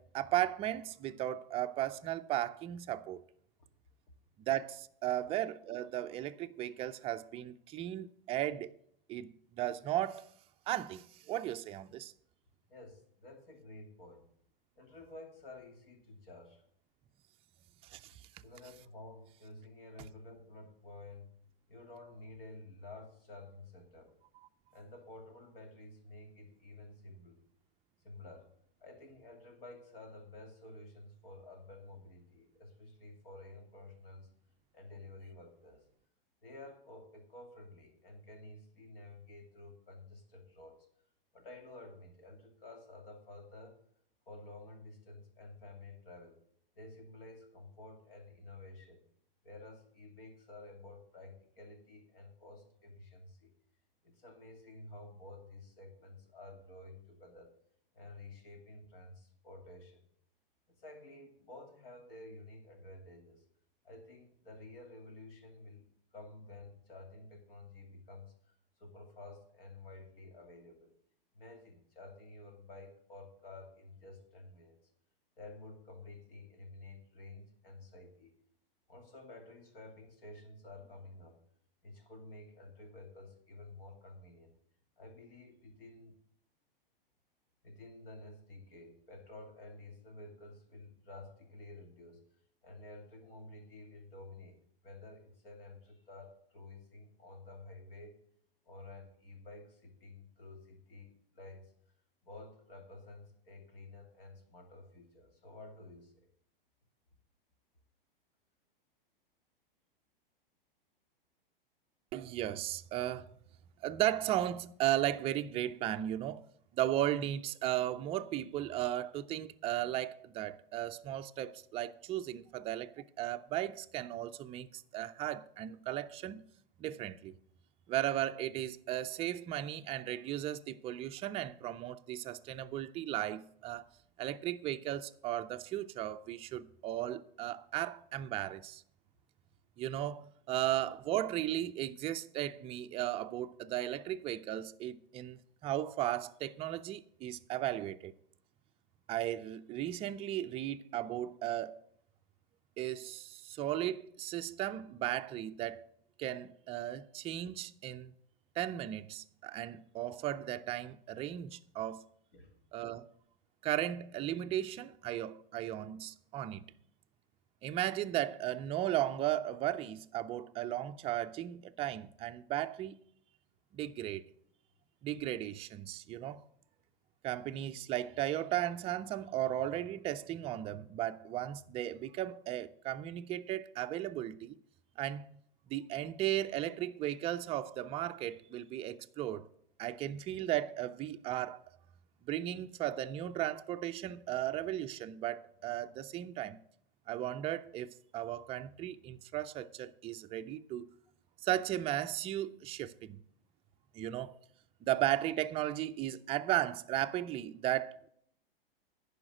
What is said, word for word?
apartments without a personal parking support. That's uh, where uh, the electric vehicles has been clean ed. It does not. Andy, what do you say on this? Yes, that's a great point. Electric bikes are easy to charge, even at home using a regular plug point. You don't need a large charging setup, and the portable batteries make it even simple, simpler. I think electric bikes are the best solutions for urban mobility, especially for young professionals and delivery workers. They are co- eco-friendly and can easily navigate through congested roads. But I do admit, electric cars are the further for longer distance and family travel. They symbolize comfort and innovation, whereas e-bikes are about practicality and cost efficiency. It's amazing how both these segments are growing together and reshaping transportation. Exactly, both have their unique advantages. I think the real revolution will come when charging technology becomes super fast and widely available. Imagine charging your bike or car in just ten minutes. That would completely eliminate range anxiety. Also, battery swapping stations are coming up, which could make electric vehicles even more convenient. I believe within Within the next decade, petrol and diesel vehicles will drastically reduce and electric mobility will dominate, whether it's an electric car cruising on the highway or an e-bike zipping through city lights. Both represents a cleaner and smarter future. So what do you say? Yes, uh, that sounds uh, like very great plan. You know, the world needs uh, more people uh, to think uh, like that. Uh, small steps like choosing for the electric uh, bikes can also make a hug and collection differently. Wherever it is uh, save money and reduces the pollution and promotes the sustainability life, uh, electric vehicles are the future. We should all uh, are embarrassed. You know uh, what really exists at me uh, about the electric vehicles it, in how fast technology is evaluated. I r- recently read about uh, a solid system battery that can uh, change in ten minutes and offer the time range of uh, current limitation io- ions on it. Imagine that uh, no longer worries about a long charging time and battery degrade degradations. You know, companies like Toyota and Samsung are already testing on them, but once they become a communicated availability and the entire electric vehicles of the market will be explored. I can feel that uh, we are bringing for the new transportation uh, revolution, but uh, at the same time, I wondered if our country infrastructure is ready to such a massive shifting. You know, the battery technology is advanced rapidly that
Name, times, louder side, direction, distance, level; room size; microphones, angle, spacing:
voice 1, 0.0-3.2 4.4-8.7 9.1-10.3 10.7-12.1 17.8-18.2 112.1-113.3 113.8-116.4 116.7-126.4 126.8-127.3 127.9-133.8 134.2-138.8 139.8-148.1 149.1-151.8 152.8-155.9 156.2-158.1 158.6-162.1 162.7-163.1 163.6-166.6 167.6-173.0 173.7-174.2 175.0-176.4 177.2-184.6 185.0-185.3 185.7-189.5 189.8-191.6 192.3-196.6 197.1-200.9 201.4-203.2 203.9-204.3 204.8-208.1, right 13 dB, 20° right, 0.4 m, -35 dB
voice 2, 12.7-14.3 14.8-16.6 18.4-21.4 21.7-24.2 24.7-27.4 28.0-28.5 28.8-34.3 34.7-35.9 36.4-40.9 41.3-43.8 44.3-46.4 46.8-49.0 49.4-53.5 54.0-57.5 57.9-60.0 60.8-63.4 63.8-70.9 71.3-74.8 75.4-78.3 78.9-81.4 81.8-84.6 85.0-86.1 87.6-92.2 92.6-98.2 98.6-101.7 102.2-106.3 162.3-162.6, left 2 dB, 70° left, 2.5 m, -51 dB
11.0 x 5.0 x 7.5 m
hypercardioid pair, 105°, 29 cm